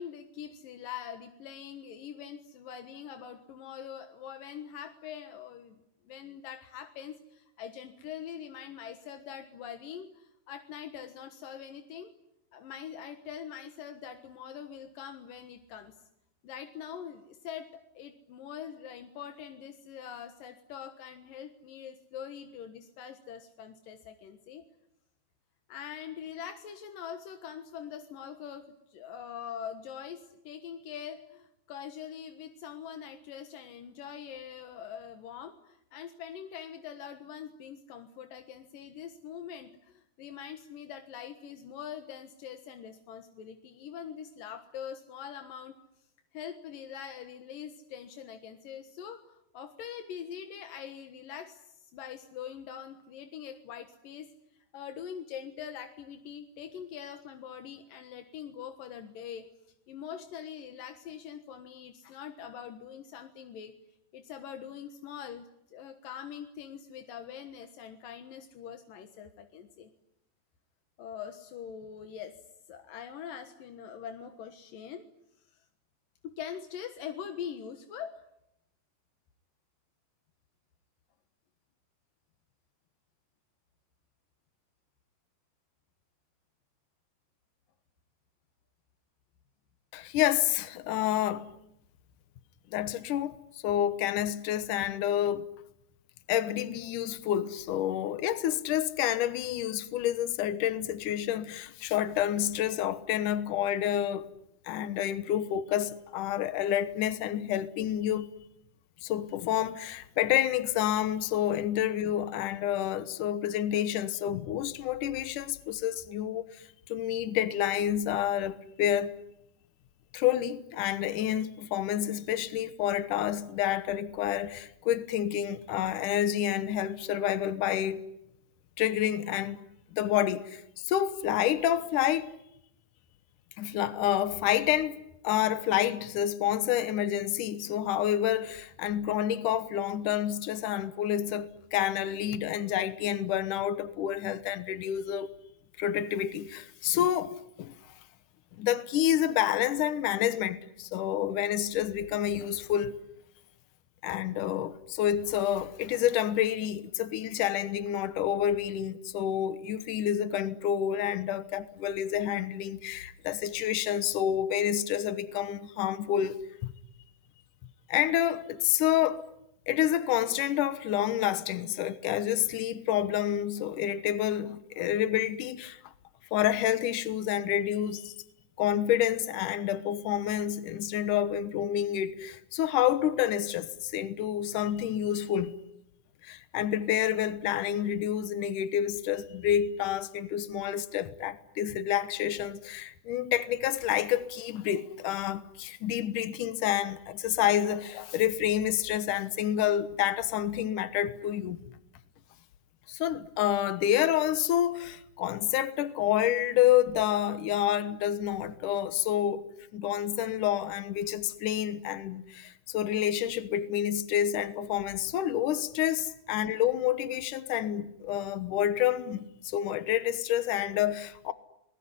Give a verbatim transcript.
mind keeps rela- replaying events, worrying about tomorrow. Or when happen, or when that happens, I gently remind myself that worrying at night does not solve anything. My, I tell myself that tomorrow will come when it comes. Right now, set it more important. This uh, self-talk and help me slowly to dispatch the from stress, I can say. And relaxation also comes from the small uh, joys, taking care casually with someone I trust and enjoy a uh, warm, and spending time with the loved ones brings comfort. I can say this moment reminds me that life is more than stress and responsibility. Even this laughter, small amount, help rela- release tension, I can say. So after a busy day, I relax by slowing down, creating a quiet space, uh, doing gentle activity, taking care of my body, and letting go for the day. Emotionally, relaxation for me, it's not about doing something big. It's about doing small, uh, calming things with awareness and kindness towards myself, I can say. Uh, so yes, I want to ask you no- one more question. Can stress ever be useful? Yes, uh, that's a true. So can stress and uh, every be useful. So yes, stress can be useful in a certain situation. Short term stress often are called uh, and uh, improve focus or alertness and helping you so perform better in exam, so interview and uh, so presentations, so boost motivations pushes you to meet deadlines or prepare thoroughly and enhance performance, especially for a task that require quick thinking, uh, energy, and help survival by triggering and the body. So flight or flight fl- uh, fight and or flight response uh, emergency. So however and chronic of long term stress and harmful is a can uh, lead anxiety and burnout, poor health and reduce uh, productivity. So the key is a balance and management. So when stress become a useful and uh, so it's a it is a temporary, it's a feel challenging, not overwhelming, so you feel is a control and uh, capable is a handling the situation. So when stress have become harmful and uh, it's a it is a constant of long lasting, so casual sleep problems, so irritable irritability for a health issues and reduce confidence and uh, performance instead of improving it. So how to turn stress into something useful and prepare well, planning reduce negative stress, break task into small step, practice relaxations. Mm, techniques like a key breath uh, deep breathings and exercise reframe stress and single that is something mattered to you. So uh, there also concept called uh, the yard does not. Uh, so Donson law and which explain and so relationship between stress and performance. So low stress and low motivations and uh, boredom. So moderate stress and uh,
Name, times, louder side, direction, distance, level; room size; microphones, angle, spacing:
voice 1, 0.0-5.8 6.1-12.1 12.5-15.9 16.4-24.6 25.7-28.7 28.9-45.7 46.3-54.3 54.7-59.5 59.9-63.7 64.1-69.9 71.0-72.4 72.7-75.0 76.2-78.1, left 8 dB, 65° left, 2.5 m, -43 dB
voice 2, 89.9-91.5 92.7-93.4 93.6-95.5 96.3-104.3 104.7-108.3 109.0-116.4 116.9-119.2 120.1-128.0 128.8-129.6 129.9-132.3 133.6-135.0 135.2-145.3 145.8-147.7 148.6-153.0 154.0-166.7 167.9-169.2 169.7-175.8 176.3-178.1 178.6-185.5 186.2-201.6 202.9-209.5 209.7-221.3, left 11 dB, 85° left, 1.8 m, -28 dB
29.5 x 20.5 x 9.9 m
omnidirectional pair, 5.4 m